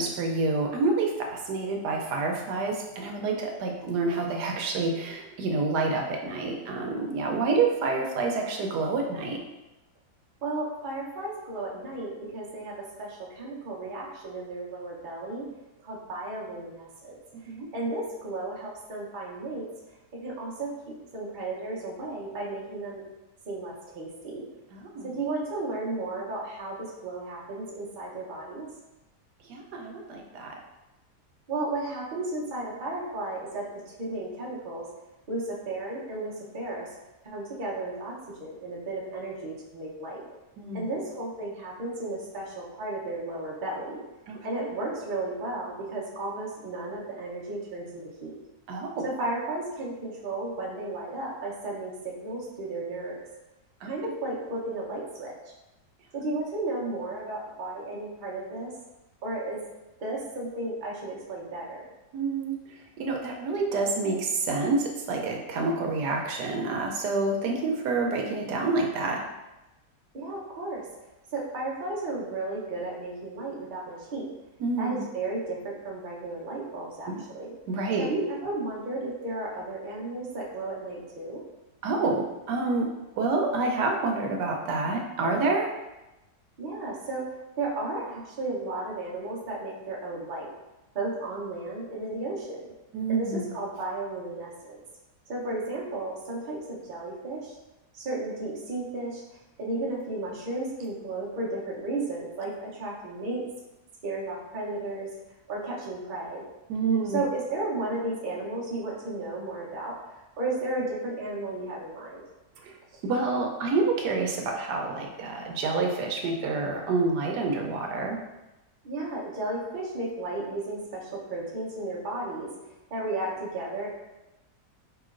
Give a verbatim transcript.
For you, I'm really fascinated by fireflies, and I would like to like learn how they actually, you know, light up at night. Um, yeah, why do fireflies actually glow at night? Well, fireflies glow at night because they have a special chemical reaction in their lower belly called bioluminescence. Hmm. And this glow helps them find mates and can also keep some predators away by making them seem less tasty. So, Oh, do you want to learn more about how this glow happens inside their bodies? yeah, I would like that. Well, what happens inside a firefly is that the two main chemicals, luciferin and luciferase, come together with oxygen and a bit of energy to make light. And this Hmm. whole thing happens in a special part of their lower belly. And Okay. it works really well because almost none of the energy turns into heat. So Oh, fireflies can control when they light up by sending signals through their nerves, kind of okay. like flipping a light switch. So do you want to know more about why any part of this, or is this something I should explain better? Mm, you know, that really does make sense. It's like a chemical reaction. Uh, so thank you for breaking it down like that. Yeah, of course. So fireflies are really good at making light without much heat. That is Mm, very different from regular light bulbs, actually. So have you right. ever wondered if there are other animals that glow at night too? Oh, um, well, I have wondered about that. Are there? Yeah, so there are actually a lot of animals that make their own light, both on land and in the ocean. And this is Mm, called bioluminescence. So, for example, some types of jellyfish, certain deep sea fish, and even a few mushrooms can glow for different reasons, like attracting mates, scaring off predators, or catching prey. So, mm. is there one of these animals you want to know more about, or is there a different animal you have in mind? Well, I am curious about how, like, uh, jellyfish make their own light underwater. Yeah, jellyfish make light using special proteins in their bodies that react together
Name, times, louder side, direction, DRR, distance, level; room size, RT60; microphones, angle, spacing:
voice 1, 0.0-9.4 17.3-17.7 24.7-25.1 29.5-30.5 40.6-40.8 44.3-44.5 48.7-49.0 53.8-53.9 62.1-62.6 63.0-69.2 74.6-75.0 77.1-77.2 77.7-78.1 81.8-82.9 83.2-85.7 92.9-93.4 106.7-107.2 112.6-112.7 113.0-118.2, right 3 dB, 85° right, 1 dB, 1.2 m, -28 dB
voice 2, 10.4-15.4 15.8-17.1 17.7-19.7 20.2-20.7 21.1-23.0 23.5-24.4 25.0-28.7 31.5-34.9 35.3-36.9 37.2-38.1 38.4-40.2 40.7-44.0 44.4-48.3 49.0-53.2 53.8-55.3 56.1-58.7 59.2-59.6 60.0-61.8 70.1-70.8 71.3-74.2 74.8-77.1 77.3-77.5 78.0-81.4 86.6-87.3 87.6-90.5 90.9-92.6 93.1-94.8 95.3-97.5 97.9-103.4 104.0-105.1 105.5-106.4 107.1-110.0 110.4-112.2 112.9-113.0 118.8-122.5 122.9-123.9, right 2 dB, 40° right, -5 dB, 0.8 m, -34 dB
4.9 x 2.9 x 2.5 m, 0.99 s
omnidirectional pair, 1.7 m